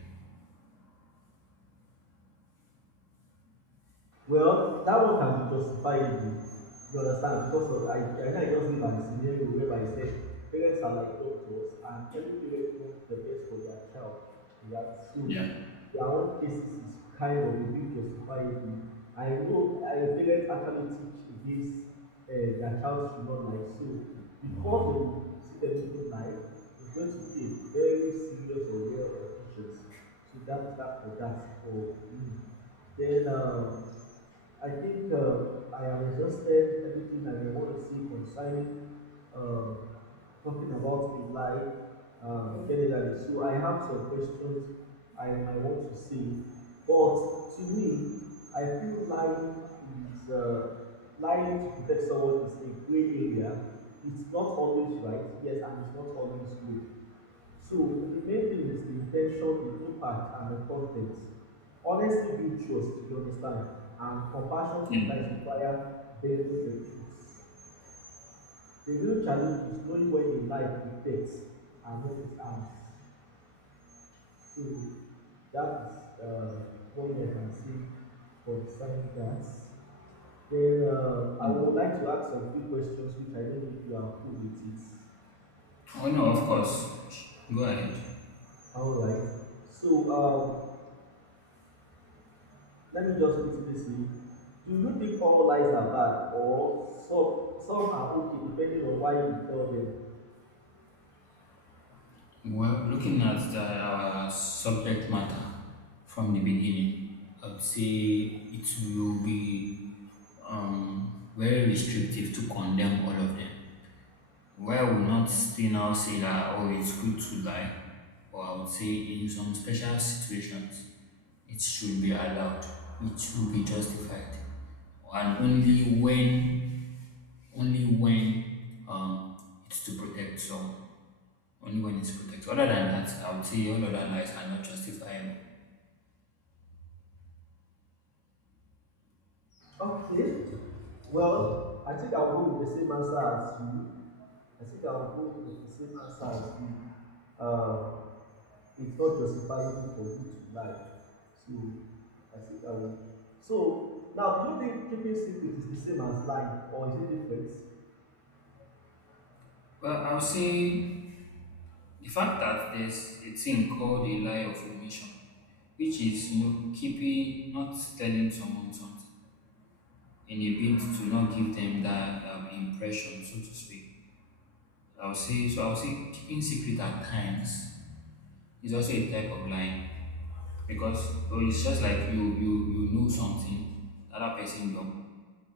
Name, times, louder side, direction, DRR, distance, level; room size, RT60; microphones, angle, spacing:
voice 1, 4.2-10.2 10.5-14.2 14.6-15.4 15.9-18.8 19.1-21.7 22.3-24.0 24.4-26.4 26.8-29.8 30.3-32.4 33.0-33.8 34.6-39.1 39.3-41.7 42.2-44.6 45.1-46.4 46.9-48.1 48.5-50.7 51.0-53.6 54.0-56.8 57.6-61.2 61.8-65.8 66.1-67.1 67.3-67.5 68.2-68.4 68.9-71.4 71.8-72.6 72.9-73.1 74.6-74.9 75.5-75.9 76.2-78.0 78.4-85.0 87.3-87.5 88.5-89.4 89.7-90.6 92.5-92.6 92.9-94.2 94.6-96.8 97.1-97.4 97.6-99.9 107.6-107.8 139.7-143.9 144.6-145.5 145.8-146.9 147.4-147.9 148.8-150.8 151.5-151.8 152.3-152.9 153.4-153.8 154.1-157.5, equal, 35° right, -4 dB, 0.5 m, -31 dB
voice 2, 24.5-24.9 42.5-42.7 64.9-65.1 81.4-81.6 85.9-86.8 87.1-87.2 87.5-87.9 102.4-105.5 106.2-106.9 107.4-108.3 108.6-109.7 110.4-111.0 111.4-113.5 114.6-117.7 118.3-120.6 121.6-122.5 123.0-124.2 125.1-126.6 127.5-128.4 128.9-129.2 129.8-130.7 131.6-132.0 132.5-135.3 159.8-160.8 162.0-163.0 163.4-165.0 165.8-166.5 166.8-168.7 170.3-173.1 175.0-176.0 176.3-177.6 178.6-179.7 180.8-183.6 184.1-184.8, left 2 dB, 50° left, -3 dB, 1.4 m, -29 dB
7.6 x 4.5 x 3.2 m, 1.5 s
omnidirectional pair, 1.8 m